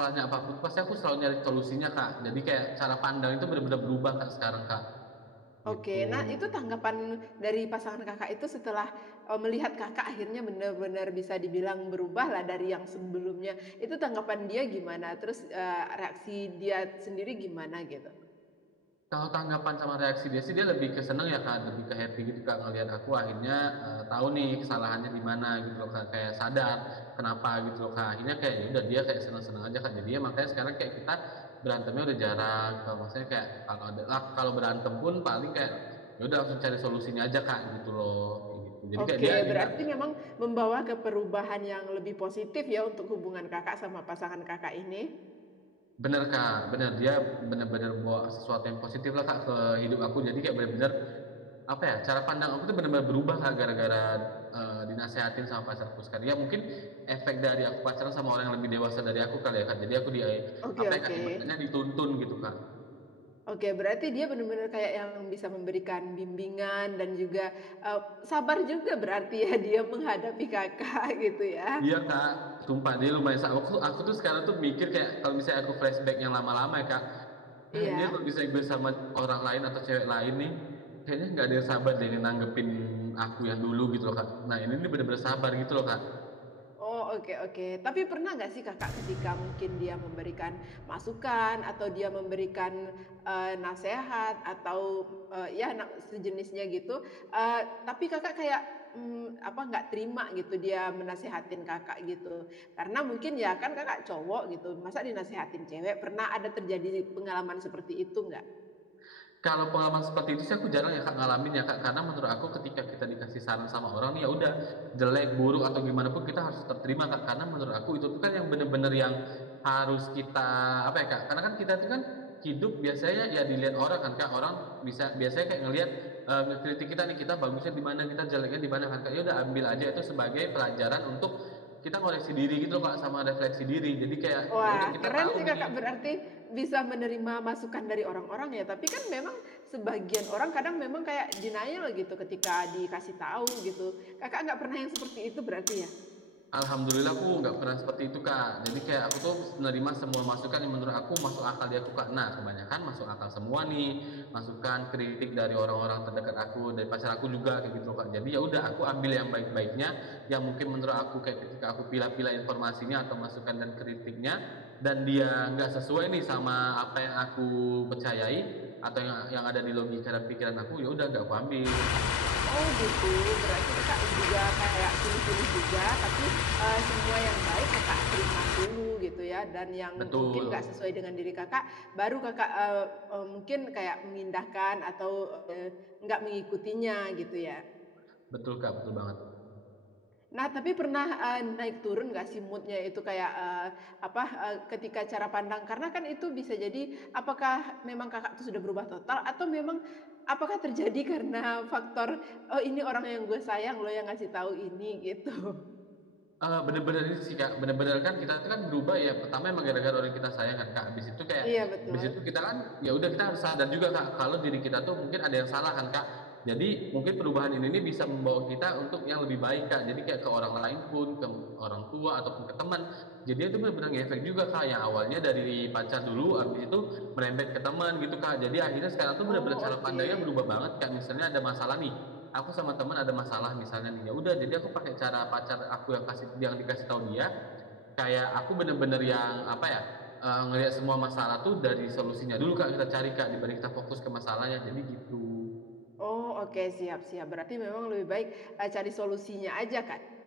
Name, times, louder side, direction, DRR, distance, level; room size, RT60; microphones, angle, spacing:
voice 1, 0.0-4.8 5.6-6.4 19.1-31.2 31.6-35.8 36.2-39.7 46.0-50.9 51.7-60.4 60.9-61.0 61.4-62.6 71.8-72.4 72.7-77.2 77.7-80.6 81.1-86.0 109.0-119.4 119.6-122.0 122.4-125.9 126.3-131.5 131.8-134.9 135.2-135.7 146.5-161.4 161.6-164.4 164.8-168.5 168.8-172.5 180.0-180.6 188.3-189.1 206.4-211.5 211.9-216.1 216.4-222.3 222.6-226.8 227.2-231.9 232.3-237.3 238.0-239.8 240.2-245.5, right 3 dB, 60° right, 6 dB, 0.6 m, -31 dB
voice 2, 5.7-18.1 38.9-45.1 60.6-61.4 63.5-71.8 77.7-78.2 86.8-108.4 134.5-145.9 172.4-185.7 186.0-187.6 190.3-200.0 200.3-205.6 211.4-212.1 229.2-230.3 246.0-250.0, equal, ahead, 7 dB, 0.4 m, -34 dB
sound 1, 88.8-93.9 94.4-94.5, equal, 15° right, 1.0 m, -44 dB
sound 2, 138.9-139.1 140.1-140.4 141.3-141.7 142.4-142.7 143.4-143.8 144.9-145.2 145.7-145.9 146.6-147.1 148.5-149.4 150.1-151.4 151.9-152.0, right 6 dB, 80° right, 1.1 m, -38 dB
sound 3, 171.6-178.7, left 7 dB, 75° left, 0.5 m, -29 dB
16.5 x 7.9 x 6.9 m, 2.8 s
head